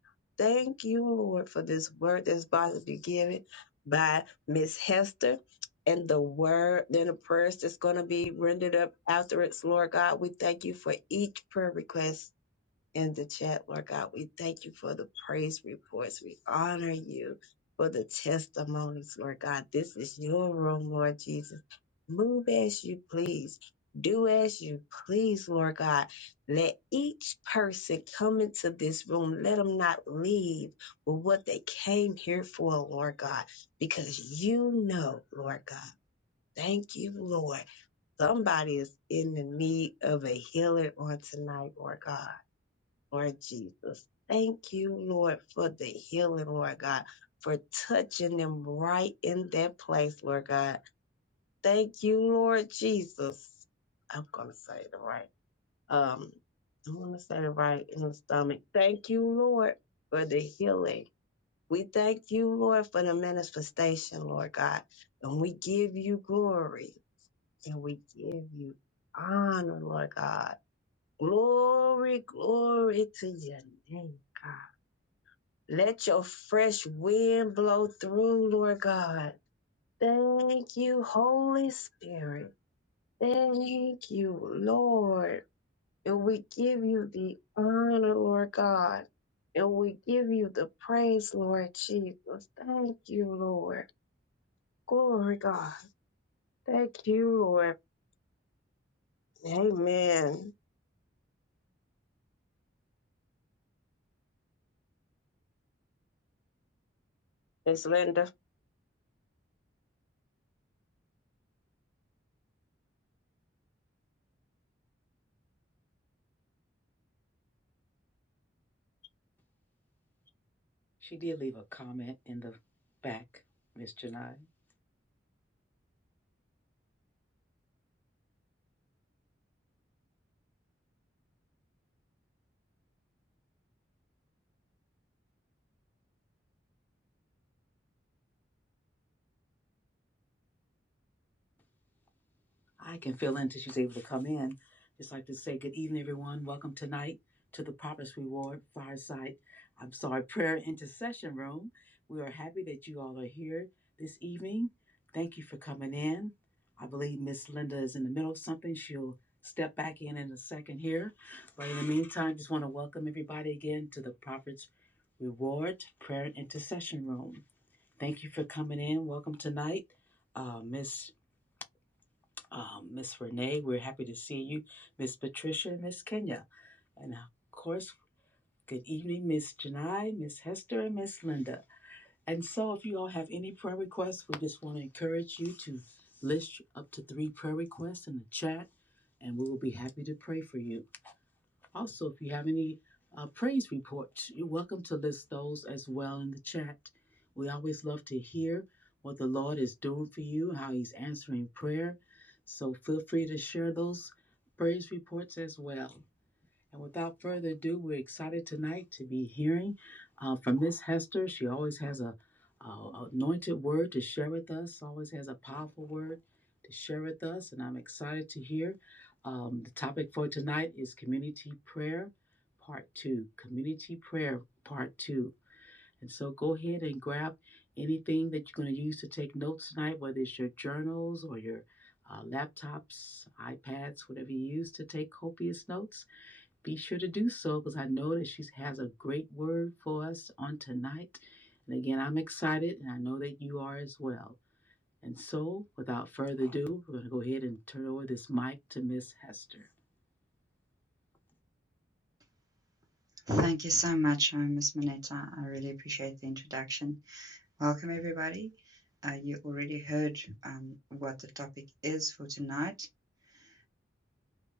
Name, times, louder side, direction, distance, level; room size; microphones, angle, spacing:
voice 1, 0.4-5.4 5.9-12.3 12.9-17.4 17.8-21.6 22.1-23.6 23.9-35.9 36.6-37.8 38.2-42.4 43.1-44.0 44.3-47.1 47.4-50.8 51.6-53.3 54.1-55.3 55.9-56.3 56.9-59.7 60.1-61.0 61.7-64.8 65.2-66.9 67.6-68.7 69.1-70.5 71.2-74.7 75.7-79.4 80.0-82.5 83.2-85.4 86.0-89.1 89.5-93.8 94.9-95.9 96.7-97.7 99.4-100.5 107.7-108.3, left 5 dB, 80° left, 0.5 m, -30 dB
voice 2, 121.0-122.6 123.0-123.2 123.8-124.5 142.8-144.5 145.0-147.2 147.5-151.8 152.1-153.7 154.0-154.7 155.1-156.3 156.8-159.1 159.4-164.7 165.2-167.4 168.0-169.8 170.3-171.1 172.5-177.3 177.5-177.9 178.7-188.7 189.2-191.1 191.7-192.7 193.1-196.7 197.4-198.6 199.0-204.1 204.6-206.0 206.7-212.1 212.6-216.2 216.7-222.1 222.6-244.3 245.0-249.7, equal, 10° left, 0.7 m, -37 dB
voice 3, 253.3-258.5 259.0-261.5 261.8-262.9, equal, 20° right, 1.3 m, -33 dB
3.3 x 2.6 x 3.4 m
head